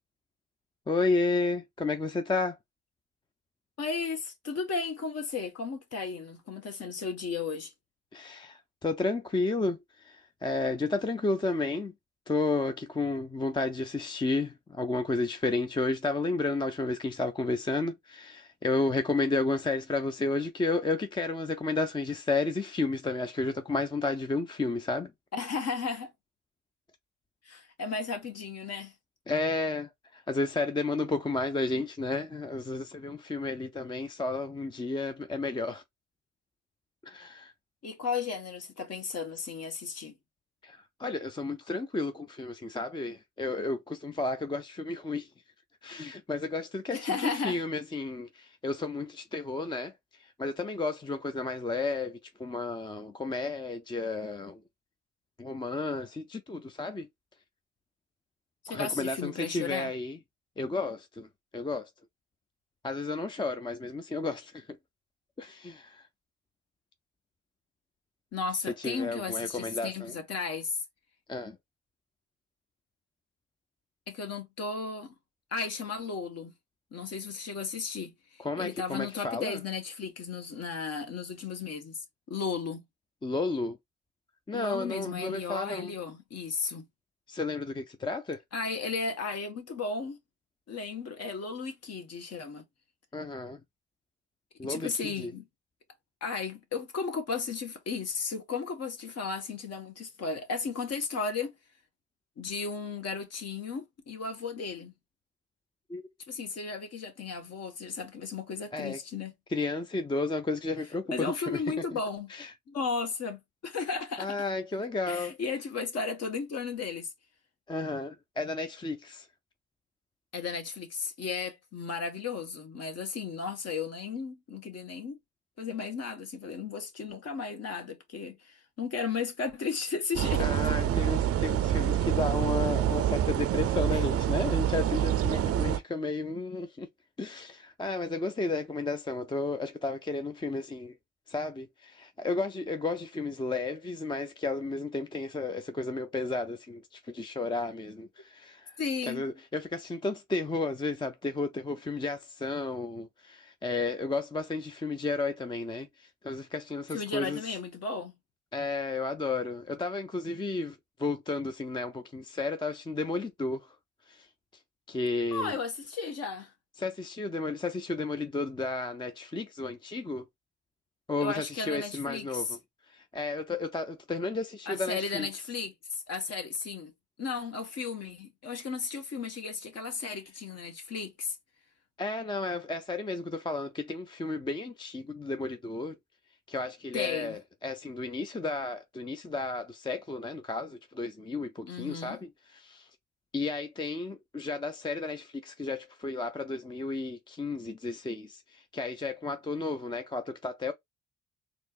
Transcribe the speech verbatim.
Oiê, como é que você tá? Oi, isso. Tudo bem com você? Como que tá indo? Como tá sendo o seu dia hoje? Tô tranquilo. É, o dia tá tranquilo também. Tô aqui com vontade de assistir alguma coisa diferente hoje. Tava lembrando da última vez que a gente tava conversando. Eu recomendei algumas séries pra você hoje, que eu, eu que quero umas recomendações de séries e filmes também. Acho que hoje eu tô com mais vontade de ver um filme, sabe? É mais rapidinho, né? É, às vezes série demanda um pouco mais da gente, né? Às vezes você vê um filme ali também, só um dia é melhor. E qual gênero você tá pensando assim em assistir? Olha, eu sou muito tranquilo com filme, assim, sabe? Eu, eu costumo falar que eu gosto de filme ruim, mas eu gosto de tudo que é tipo de filme, assim. Eu sou muito de terror, né? Mas eu também gosto de uma coisa mais leve, tipo uma comédia, um romance, de tudo, sabe? Você A gosta de recomendação filme que você pra tiver chorar? aí, eu gosto, eu gosto. Às vezes eu não choro, mas mesmo assim eu gosto. Se Nossa, tem um tiver que eu alguma assisti esses tempos recomendação. atrás. Ah, É que eu não tô. Ai, chama Lolo. Não sei se você chegou a assistir. como é Ele que, tava como é no que top dez fala? da Netflix nos, na- nos últimos meses. Lolo. Lolo? Não, Lolo eu não, mesmo, não ouvi falar não. L O L O. Isso. Você lembra do que que se trata? Ai, ele é, ai, é muito bom. Lembro. É Lolo e Kid chama. Aham. Tipo Lolo e Kid? assim, ai, eu, como que eu posso te fa- isso? Como que eu posso te falar sem te dar muito spoiler? É assim, conta a história de um garotinho e o avô dele. Tipo assim, você já vê que já tem avô, você já sabe que vai ser uma coisa É, triste, né? criança e idoso é uma coisa que já me Mas preocupa é no um filme filme. muito bom. Nossa. Ai, que legal. E é tipo a história toda em torno deles. Aham. É da Netflix. É da Netflix e é maravilhoso. Mas assim, nossa, eu nem não queria nem fazer mais nada. Assim, falei, não vou assistir nunca mais nada, porque não quero mais ficar triste desse jeito. Ah, tem uns, tem uns filmes que dá uma, uma certa depressão na gente, né? A gente assiste assim, a gente fica meio. hum. Ah, mas eu gostei da recomendação. Eu tô, acho que eu tava querendo um filme assim, sabe? Eu gosto de, eu gosto de filmes leves, mas que ao mesmo tempo tem essa, essa coisa meio pesada, assim, tipo de chorar mesmo. Que às Sim. vezes eu fico assistindo tanto terror, às vezes, sabe? Terror, terror, filme de ação. É, eu gosto bastante de filme de herói também, né? Então, às vezes eu fico assistindo essas Filme de herói também é coisas. muito bom. É, eu adoro. Eu tava, inclusive, voltando, assim, né, um pouquinho sério, eu tava assistindo Demolidor. Oh, eu Que. assisti já. Você assistiu o Demolidor? Você assistiu o Demolidor da Netflix, o antigo? Ou Eu você acho que é assistiu da esse mais Netflix. novo? É, eu tô, eu tá- eu tô terminando de assistir A o da série da Netflix. Netflix? A série, sim. Não, é o filme. Eu acho que eu não assisti o filme, eu cheguei a assistir aquela série que tinha na Netflix. É, não, é, é a série mesmo que eu tô falando, porque tem um filme bem antigo do Demolidor, que eu acho que ele Tem. é, é assim, do início da, do início da, do século, né, no caso, tipo dois mil e pouquinho, Uhum. sabe? E aí tem já da série da Netflix, que já, tipo, foi lá pra dois mil e quinze, dezesseis, que aí já é com um ator novo, né, que é o ator que tá até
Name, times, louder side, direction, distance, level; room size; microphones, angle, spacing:
voice 1, 0.9-2.6 8.1-11.9 12.3-25.1 29.3-35.8 37.0-37.5 40.6-45.3 45.8-54.6 55.4-57.1 58.7-60.2 60.6-61.9 62.8-64.7 65.4-66.0 68.6-70.2 71.3-71.6 78.4-79.6 83.2-83.8 84.5-85.9 87.3-88.4 93.1-93.6 94.6-95.3 105.9-106.0 108.7-109.0 109.5-111.6 111.9-112.0 112.3-112.5 114.2-115.4 117.7-119.3 130.4-136.9 137.2-140.9 141.3-157.4 158.5-163.7 164.1-164.3 164.9-165.6 166.8-170.2 171.1-172.6 172.9-175.3 182.0-185.9 186.5-192.3 192.6-192.9 193.3-200.7, left 3 dB, 15° left, 0.4 m, -32 dB
voice 2, 3.8-7.7 25.3-26.1 27.4-28.9 37.8-40.1 46.9-47.6 58.6-59.9 68.3-70.8 74.1-75.1 75.5-76.5 76.9-82.8 84.5-86.9 88.5-90.2 90.7-92.6 94.6-95.5 96.2-101.5 102.4-104.9 106.3-109.3 111.1-112.3 112.7-114.4 115.1-117.1 120.3-125.2 125.6-130.8 133.9-134.0 148.8-149.3 156.9-158.1 165.3-166.5 171.2-172.5 174.7-176.9 177.2-181.4 186.9-187.4 191.7-192.2, left 5 dB, 55° left, 1.3 m, -35 dB
sound 1, 130.2-135.8, right 11 dB, 50° right, 0.5 m, -27 dB
4.3 x 2.8 x 2.4 m
cardioid pair, 90°, 30 cm